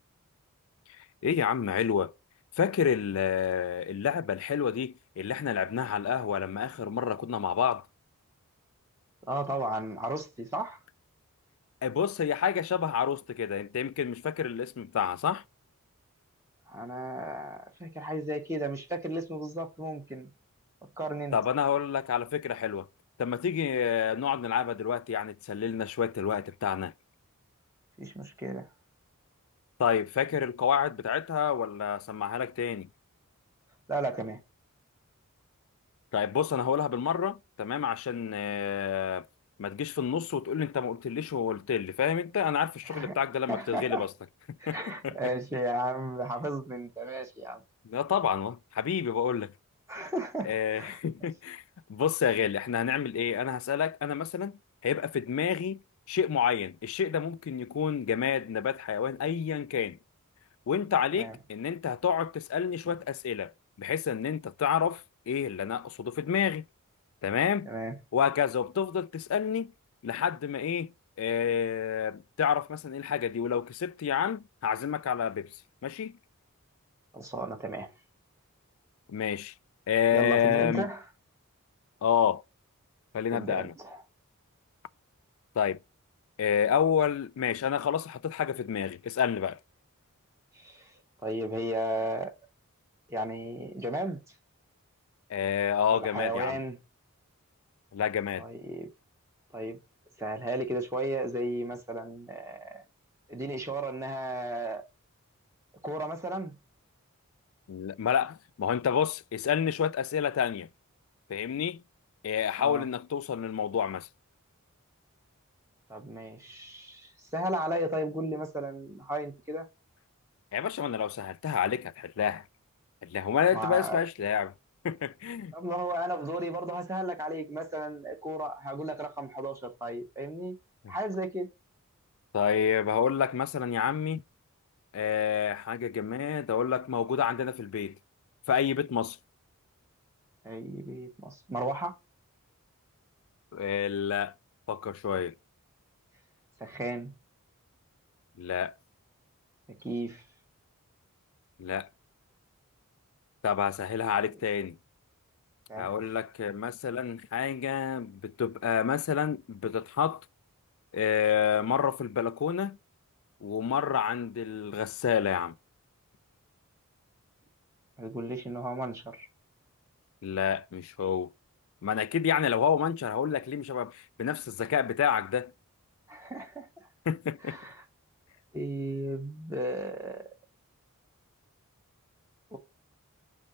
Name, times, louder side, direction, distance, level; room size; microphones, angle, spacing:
voice 1, 1.2-2.1 2.6-7.8 11.8-15.4 21.3-22.9 23.2-26.9 29.8-32.9 36.1-39.3 39.6-44.1 44.7-45.2 47.9-49.5 50.4-51.6 51.9-55.8 56.1-60.0 60.7-63.5 63.8-66.6 67.2-67.7 68.1-69.7 70.0-70.9 71.2-75.5 75.8-76.1 79.1-79.5 79.9-80.9 82.0-82.4 83.1-83.7 85.6-85.8 86.4-89.6 95.3-96.6 97.9-98.4 107.7-110.7 111.3-111.8 112.2-114.1 120.5-122.4 123.0-124.5 124.8-125.5 132.3-134.2 134.9-137.9 138.5-139.2 143.5-144.3 144.7-145.3 148.4-148.7 151.6-151.9 153.4-154.8 155.8-160.2 160.9-162.8 163.4-165.5 170.2-171.3 171.8-175.5 177.1-177.6, left 8 dB, 65° left, 0.3 m, -29 dB
voice 2, 9.2-10.8 16.7-20.3 21.0-21.4 28.0-28.7 33.9-34.4 42.9-43.1 43.5-44.1 44.6-47.6 49.9-51.0 61.2-61.4 67.6-68.0 77.1-77.9 80.1-81.0 83.3-84.0 90.5-92.3 93.1-94.2 95.9-96.8 98.4-98.9 99.5-99.8 100.2-102.8 103.3-104.8 105.8-106.5 112.6-112.9 115.9-119.7 123.5-124.0 125.5-130.5 130.9-131.5 140.4-142.0 146.6-147.1 149.7-150.2 155.7-156.0 168.0-169.3 176.1-176.9 177.4-177.7 178.5-180.2 182.5-182.6, right 1 dB, 15° right, 0.9 m, -34 dB
5.2 x 3.8 x 5.4 m
head